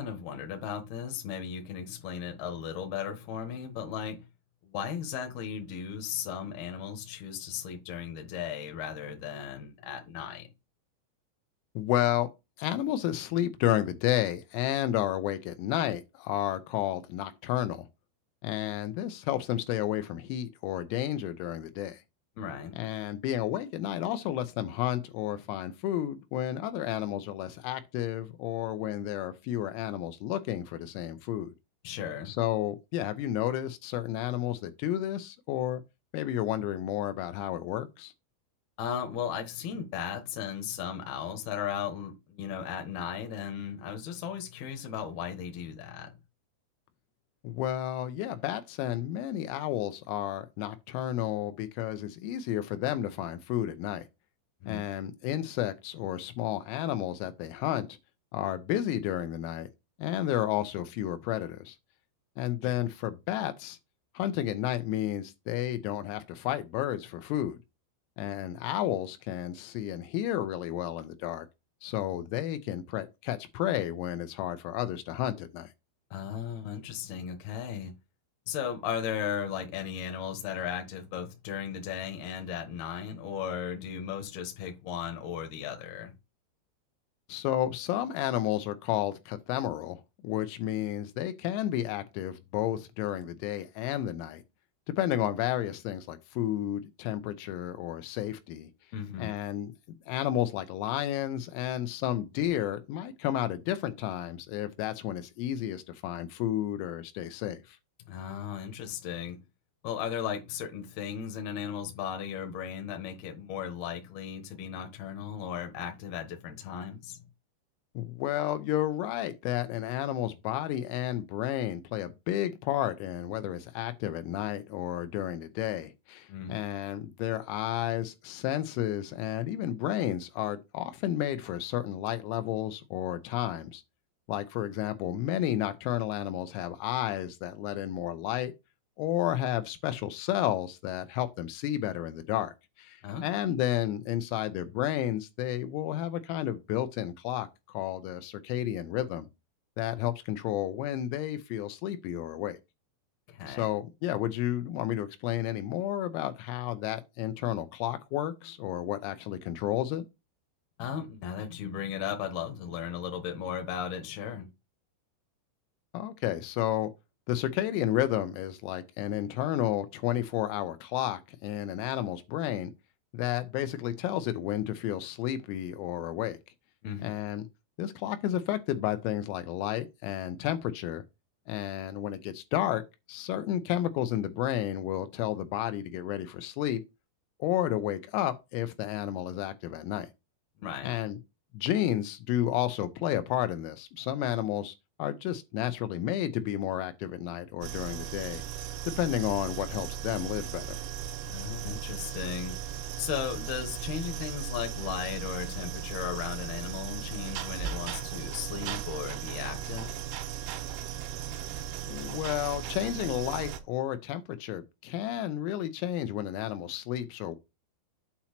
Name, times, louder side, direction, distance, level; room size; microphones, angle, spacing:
voice 1, 0.0-4.2 4.6-10.5 22.4-22.8 31.8-32.3 38.8-46.1 54.6-54.8 62.6-62.7 76.1-77.9 78.5-86.1 98.9-99.3 108.0-109.4 109.8-117.2 126.3-126.5 143.0-143.3 153.3-153.7 160.8-164.5 176.8-177.1 190.6-190.9 201.2-202.6 203.0-209.9, left 8 dB, 70° left, 2.5 m, -36 dB
voice 2, 11.8-12.3 12.6-17.9 18.4-22.0 22.8-31.5 32.3-35.8 36.1-38.1 47.4-54.0 54.7-57.9 58.3-59.7 60.0-61.8 62.4-63.8 64.2-67.6 68.2-71.5 71.8-75.7 87.3-94.4 94.9-98.7 99.2-99.7 100.1-107.6 118.0-133.8 134.3-138.5 139.0-142.5 142.8-149.3 149.8-152.6 153.5-160.1 165.9-166.9 167.3-172.7 173.1-176.4 177.0-177.5 177.8-181.0 181.5-182.8 183.1-186.8 187.4-190.1 190.8-191.2 191.5-194.8 195.0-198.4 198.9-200.8 211.9-217.4, left 12 dB, 85° left, 3.5 m, -31 dB
sound 1, 197.6-213.6, right 9 dB, 85° right, 3.4 m, -37 dB
8.5 x 2.9 x 5.8 m
omnidirectional pair, 5.9 m